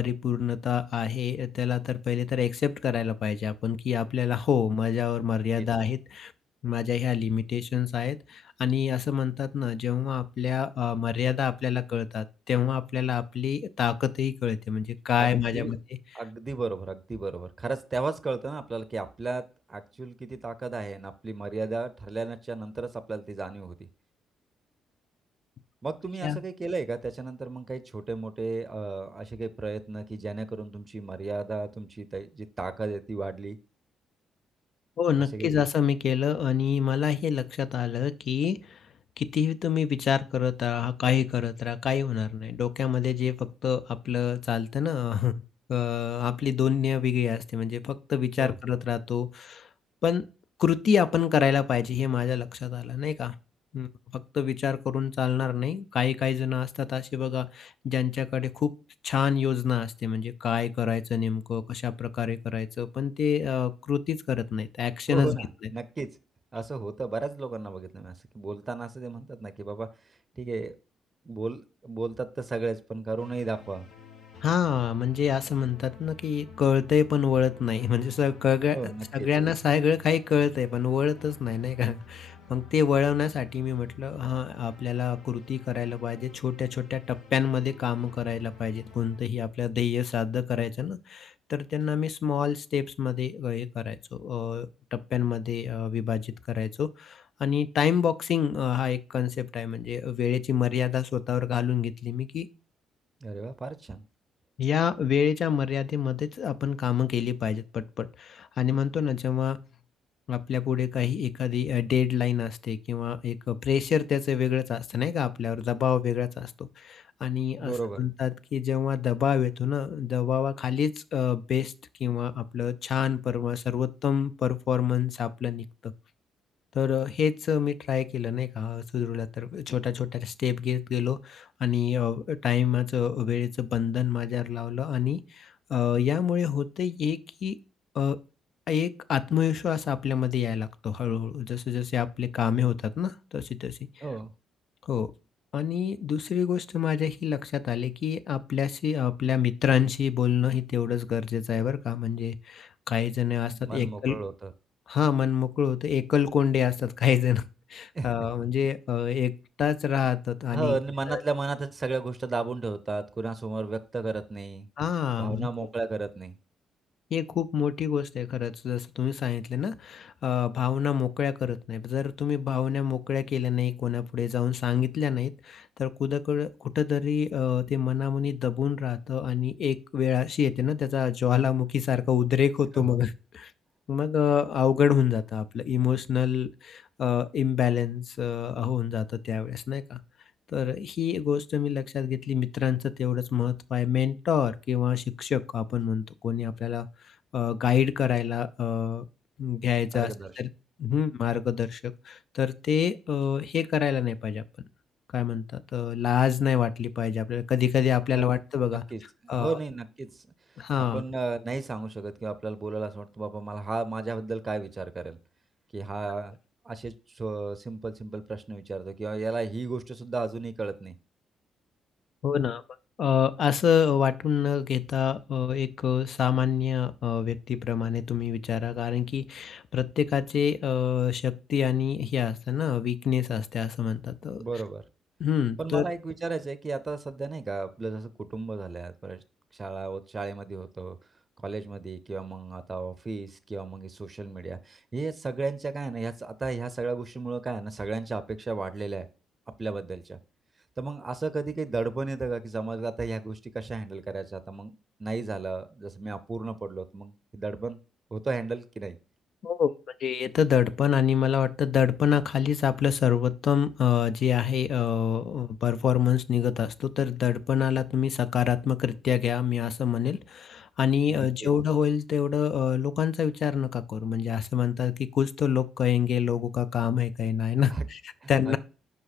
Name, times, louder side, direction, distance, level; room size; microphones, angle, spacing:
voice 1, 0.0-6.3 6.6-15.8 26.2-26.4 35.0-38.8 39.2-45.3 45.7-49.7 50.0-50.3 50.6-53.4 53.7-58.7 59.0-65.4 74.4-102.5 104.6-109.6 110.3-121.7 122.0-125.9 126.7-137.6 137.9-138.2 138.7-144.0 144.9-145.1 145.5-154.2 154.9-160.8 161.1-161.2 164.8-165.5 167.1-183.5 183.9-190.0 190.5-196.9 197.3-199.0 199.4-200.5 200.8-204.4 205.1-208.8 209.3-209.6 210.6-211.0 222.2-222.6 223.0-234.4 235.2-235.9 259.4-259.7 260.0-278.6, left 8 dB, 60° left, 0.4 m, -27 dB
voice 2, 15.2-15.7 16.1-19.4 19.7-23.8 25.8-33.6 35.3-35.5 48.4-48.5 65.1-66.1 66.5-69.9 70.4-70.8 71.3-73.9 78.7-79.3 103.2-104.0 117.6-118.0 144.0-144.3 153.6-154.5 157.9-158.1 160.5-164.7 165.2-166.3 182.8-182.9 199.9-200.3 208.1-208.2 208.7-210.2 210.8-215.2 215.7-216.4 216.6-220.9 234.4-234.8 235.6-239.2 239.5-241.0 241.4-249.1 249.6-250.2 250.8-254.7 255.0-257.8 258.1-259.0 271.1-271.5 277.7-277.8 278.2-278.6, right 3 dB, 30° right, 0.6 m, -34 dB
sound 1, 73.2-89.2, left 5 dB, 85° left, 1.4 m, -50 dB
5.2 x 5.1 x 4.1 m
cardioid pair, 90°, 0 cm